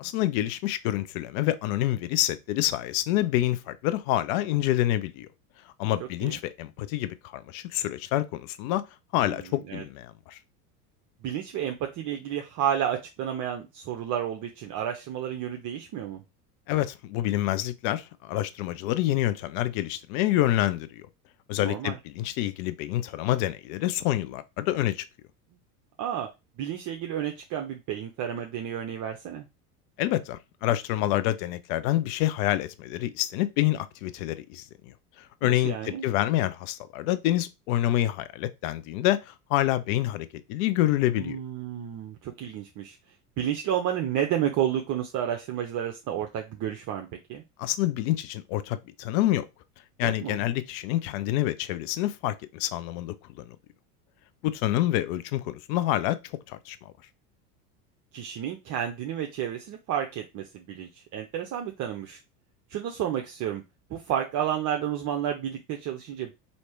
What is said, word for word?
Aslında gelişmiş görüntüleme ve anonim veri setleri sayesinde beyin farkları hala incelenebiliyor. Ama Çok iyi. bilinç ve empati gibi karmaşık süreçler konusunda hala Hımm, çok evet. bilinmeyen var. Bilinç ve empatiyle ilgili hâlâ açıklanamayan sorular olduğu için araştırmaların yönü değişmiyor mu? Evet, bu bilinmezlikler araştırmacıları yeni yöntemler geliştirmeye yönlendiriyor. Özellikle Normal. bilinçle ilgili beyin tarama deneyleri son yıllarda öne çıkıyor. A! Bilinçle ilgili öne çıkan bir beyin tarama deneyi örneği versene. Elbette araştırmalarda deneklerden bir şey hayal etmeleri istenip beyin aktiviteleri izleniyor. Nasıl Örneğin yani? tepki vermeyen hastalarda deniz oynamayı hayal et dendiğinde hala beyin hareketliliği görülebiliyor. Hımm, çok ilginçmiş. Bilinçli olmanın ne demek olduğu konusunda araştırmacılar arasında ortak bir görüş var mı peki? Aslında bilinç için ortak bir tanım yok. Yok Yani mu? genelde kişinin kendini ve çevresini fark etmesi anlamında kullanılıyor. Bu tanım ve ölçüm konusunda hala çok tartışma var. Kişinin kendini ve çevresini fark etmesi bilinç. Enteresan bir tanımmış. Şunu da sormak istiyorum. Bu farklı alanlardan uzmanlar birlikte çalışınca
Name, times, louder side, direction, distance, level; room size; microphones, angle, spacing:
voice 1, 0.0-5.3 5.8-8.8 9.1-10.4 16.7-21.1 21.5-25.0 30.0-34.6 35.4-41.4 47.6-49.5 50.0-53.6 54.4-56.8, left 14 dB, 60° left, 0.7 m, -27 dB
voice 2, 9.2-9.8 11.2-16.2 21.6-22.0 26.0-26.3 26.6-29.4 35.4-36.1 41.1-43.0 43.4-47.4 50.0-50.4 58.1-62.2 62.7-63.6 63.9-66.3, right 10 dB, 40° right, 0.8 m, -31 dB
3.2 x 2.8 x 4.4 m
hypercardioid pair, 90°, 47 cm